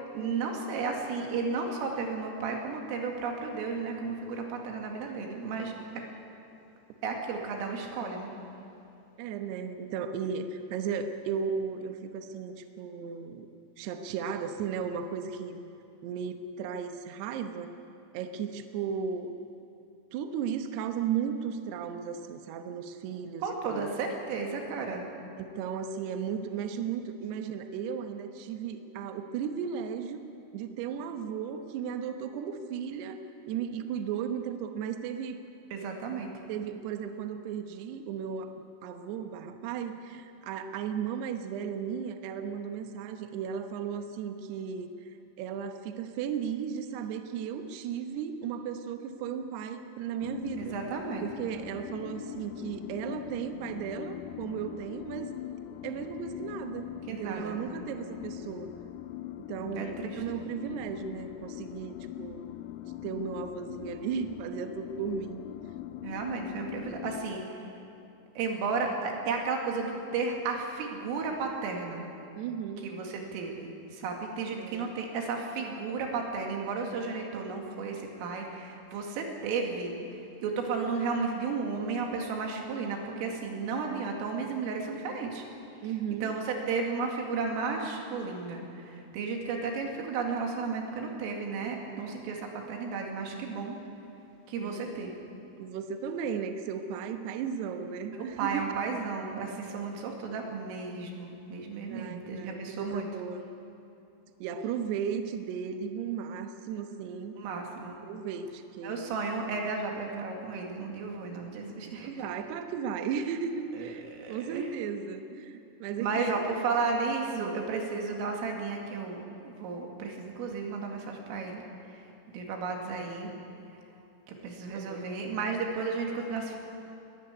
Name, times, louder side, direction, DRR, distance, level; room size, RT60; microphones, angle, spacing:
voice 1, 0.1-6.0 7.0-8.3 23.4-25.1 35.7-36.3 50.6-51.2 57.1-57.6 59.8-60.1 66.0-67.7 68.4-72.0 72.8-85.4 86.2-93.8 94.5-95.2 98.4-103.1 107.4-108.0 108.8-112.1 113.8-114.8 116.0-123.3 124.3-126.6, right 4 dB, 90° right, 1 dB, 4.9 m, -33 dB
voice 2, 9.2-13.5 13.8-15.6 16.0-17.7 18.1-19.4 20.1-23.9 24.8-24.9 25.4-30.2 30.5-33.2 33.5-35.4 36.5-38.5 38.8-50.8 51.2-55.4 55.8-58.7 59.4-62.5 63.0-65.5 72.4-72.9 74.6-74.9 85.8-86.4 94.6-94.9 95.6-98.6 101.9-103.4 104.4-107.4 108.0-109.2 112.0-116.5 117.3-117.6 124.7-125.1, right 7 dB, 70° right, 6 dB, 2.7 m, -35 dB
sound 1, 50.2-67.4, left 13 dB, 85° left, 3.1 m, -42 dB
20.5 x 14.5 x 9.7 m, 2.9 s
omnidirectional pair, 5.7 m